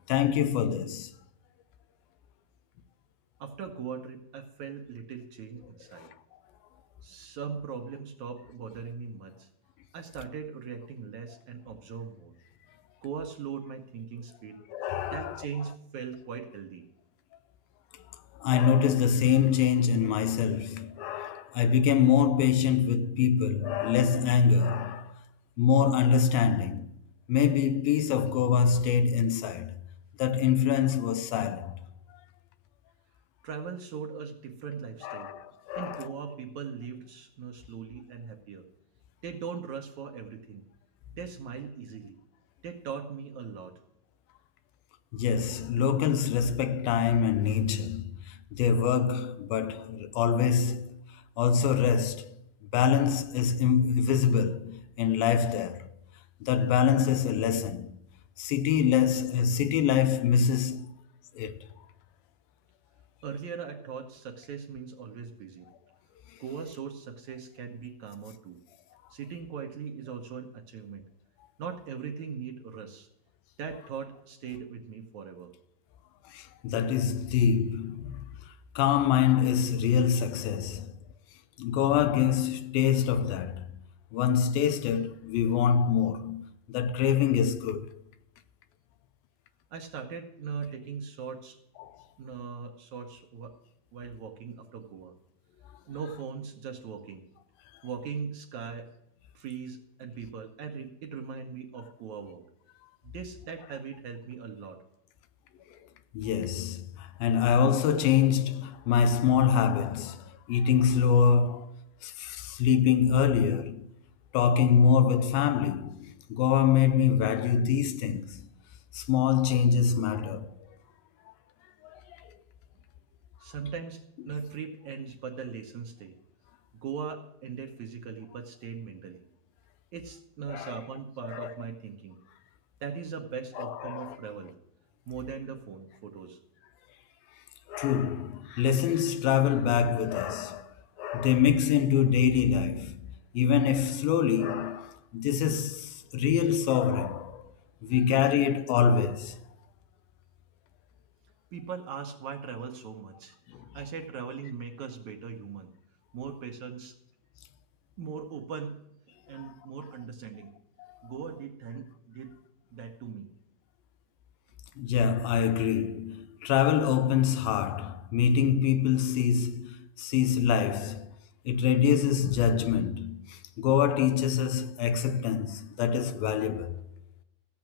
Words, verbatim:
Thank you for this. After Goa trip, I felt little change inside. Some problems stopped bothering me much. I started reacting less and observe more. Goa slowed my thinking speed. That change felt quite healthy. I noticed the same change in myself. I became more patient with people, less anger, more understanding. Maybe peace of Goa stayed inside. That influence was silent. Travel showed us different lifestyle. In Goa, people lived s- you know, slowly and happier. They don't rush for everything. They smile easily. They taught me a lot. Yes, locals respect time and nature. They work but always also rest. Balance is invisible in life there. That balance is a lesson. City less uh, city life misses it. Earlier, I thought success means always busy. Goa shows success can be calmer too. Sitting quietly is also an achievement. Not everything need rush. That thought stayed with me forever. That is deep. Calm mind is real success. Goa gives taste of that. Once tasted, we want more. That craving is good. I started uh, taking shots, uh, shots wh- while walking after Goa. No phones, just walking. Walking, sky, trees, and people. I re- it reminded me of Goa walk. This that habit helped me a lot. Yes, and I also changed my small habits, eating slower, s- sleeping earlier, talking more with family. Goa made me value these things. Small changes matter. Sometimes the trip ends, but the lessons stay. Goa ended physically, but stayed mentally. It's a sharpened part of my thinking. That is the best outcome of travel, more than the phone photos. True, lessons travel back with us. They mix into daily life. Even if slowly, this is real sovereign. We carry it always. People ask why travel so much. I say traveling makes us better human, more patience, more open, and more understanding. Goa did thank did that to me. Yeah, I agree. Travel opens heart. Meeting people sees sees lives. It reduces judgment. Goa teaches us acceptance that is valuable.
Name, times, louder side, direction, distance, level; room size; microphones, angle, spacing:
voice 1, 0.1-1.1 6.0-6.1 14.7-15.4 18.4-25.1 25.6-26.9 27.3-29.7 30.2-31.8 35.0-36.1 45.1-51.0 51.4-52.4 52.7-55.9 56.4-57.9 58.4-60.9 61.4-61.5 76.3-78.2 78.8-80.9 81.6-83.7 84.1-87.9 91.8-92.0 106.1-111.7 112.0-113.9 114.3-118.5 118.9-120.5 121.8-122.0 130.5-130.8 131.3-131.5 133.6-134.2 137.7-143.1 143.3-147.5 147.8-149.4 153.5-153.7 160.9-161.0 164.8-171.1 171.5-176.8, left 8 dB, 85° left, 2.4 m, -25 dB
voice 2, 3.4-6.1 7.0-9.5 9.9-12.3 13.0-14.6 15.1-16.9 33.4-35.3 35.8-38.7 39.2-40.7 41.1-42.2 42.6-43.7 63.2-65.7 66.4-68.6 69.1-71.1 71.6-73.1 73.6-75.5 89.7-91.6 92.2-93.5 93.9-95.1 95.9-97.3 97.8-98.9 99.3-102.4 103.0-104.8 123.4-126.1 126.7-129.3 129.9-132.2 132.8-134.6 135.1-136.4 147.9-148.0 151.5-155.7 156.1-157.0 158.0-158.8 159.3-160.5 161.0-162.3 162.7-163.3, right 6 dB, 65° right, 2.1 m, -40 dB
15.5 x 7.6 x 6.0 m
omnidirectional pair, 4.1 m